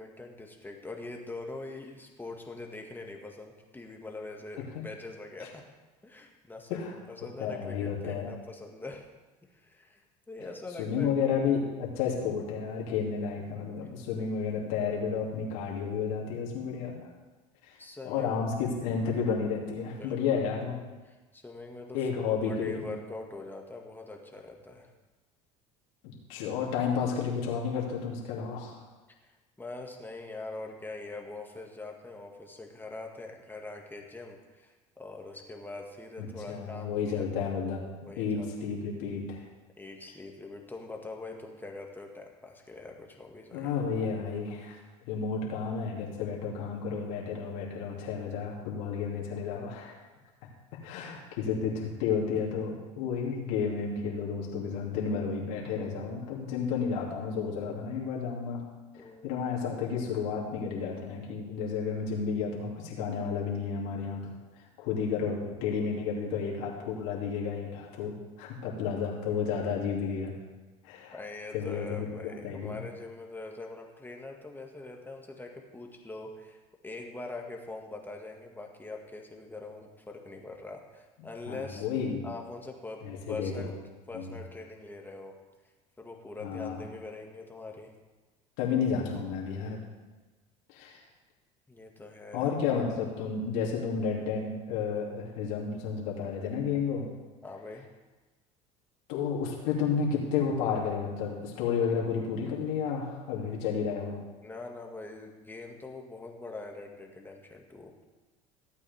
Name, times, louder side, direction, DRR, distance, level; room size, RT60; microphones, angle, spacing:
voice 1, 0.0-5.6 6.0-9.1 9.5-11.1 17.8-18.3 20.0-20.4 21.0-22.0 22.4-24.9 29.6-37.3 38.0-38.5 39.8-43.7 59.0-59.4 71.1-81.9 82.2-83.0 83.3-83.7 84.1-85.4 86.0-87.9 91.7-92.5 97.4-97.9 104.4-108.0, left 3 dB, 10° left, 1 dB, 1.9 m, -43 dB
voice 2, 7.4-8.3 10.8-17.1 17.6-17.8 18.0-20.8 21.9-22.9 26.3-28.8 36.2-37.8 38.2-39.4 43.5-50.0 50.8-58.6 58.9-64.3 64.8-70.3 70.8-71.2 71.5-72.8 81.5-82.2 83.0-83.7 84.1-84.3 86.4-86.9 88.6-89.8 90.7-91.0 92.3-97.1 99.1-104.2, left 6 dB, 75° left, -3 dB, 2.8 m, -32 dB
15.5 x 8.5 x 3.6 m, 1.2 s
supercardioid pair, 85°, 16 cm